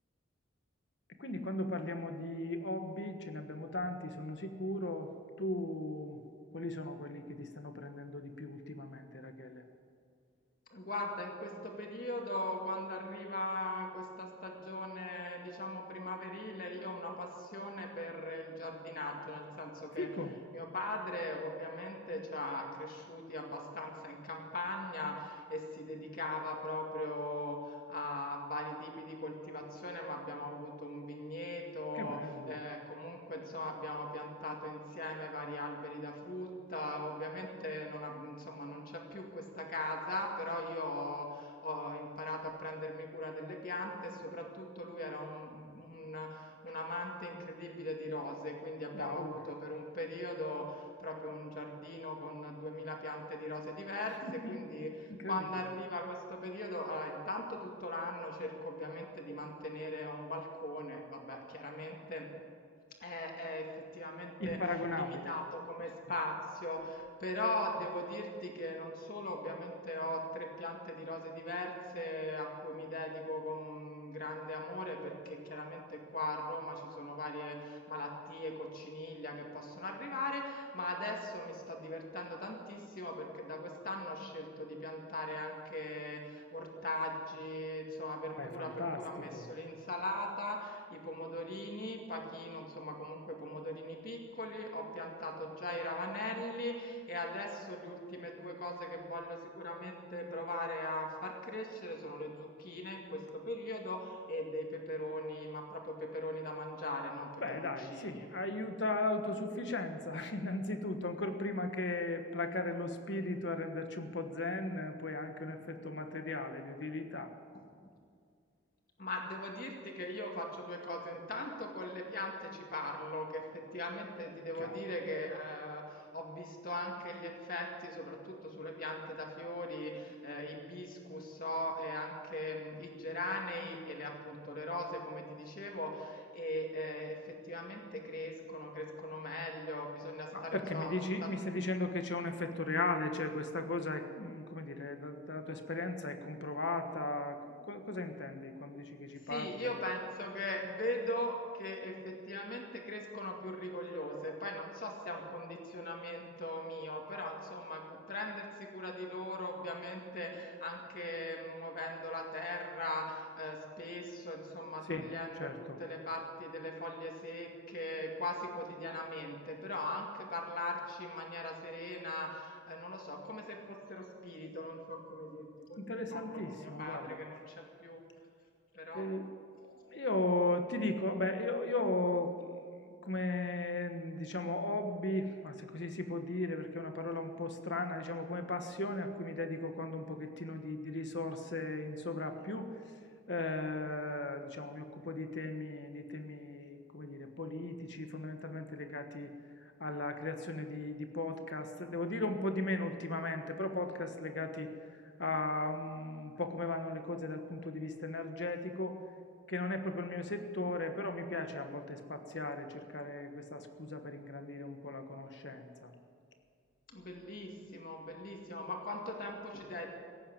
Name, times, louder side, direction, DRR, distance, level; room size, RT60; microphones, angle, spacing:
voice 1, 1.2-5.1 5.4-6.2 6.5-9.6 20.0-20.3 31.9-32.5 48.9-49.4 54.2-54.6 55.2-55.5 64.4-65.3 88.4-89.5 107.4-117.3 124.6-124.8 140.3-147.4 147.6-149.7 164.9-165.1 165.4-165.8 175.8-177.2 178.9-179.3 179.6-192.7 193.3-199.3 199.6-204.7 205.2-209.0 209.5-215.9, left 2 dB, 70° left, 7 dB, 1.3 m, -37 dB
voice 2, 10.7-20.1 20.5-32.2 32.5-62.3 63.0-64.6 64.9-108.3 119.0-141.3 149.2-178.0 178.7-179.1 216.9-219.9, left 1 dB, 45° left, 1 dB, 2.2 m, -40 dB
17.0 x 9.0 x 8.7 m, 2.2 s
head